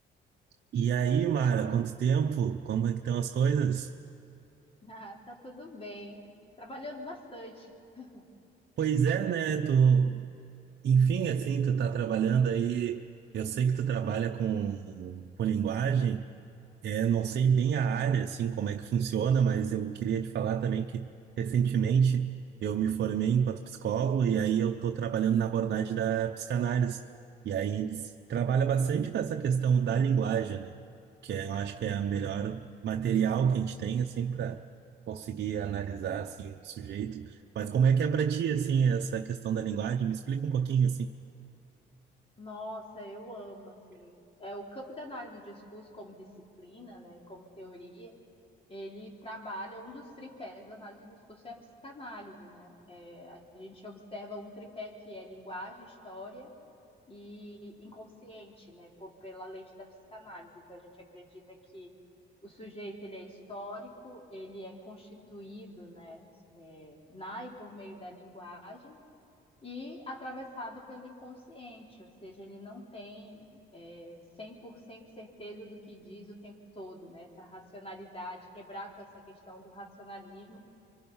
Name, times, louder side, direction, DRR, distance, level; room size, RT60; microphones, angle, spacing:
voice 1, 0.7-3.9 8.8-10.3 10.8-16.2 16.8-21.1 21.4-27.0 27.4-30.8 31.2-34.6 35.1-41.1, right 7 dB, 60° right, 3 dB, 0.8 m, -28 dB
voice 2, 4.8-6.2 6.6-7.7 8.0-8.3 32.3-32.8 42.4-46.3 46.6-48.2 48.7-56.6 57.1-61.9 62.4-69.0 69.6-80.6, left 1 dB, 30° left, -1 dB, 3.9 m, -45 dB
25.5 x 24.5 x 5.6 m, 2.8 s
cardioid pair, 90°, 20 cm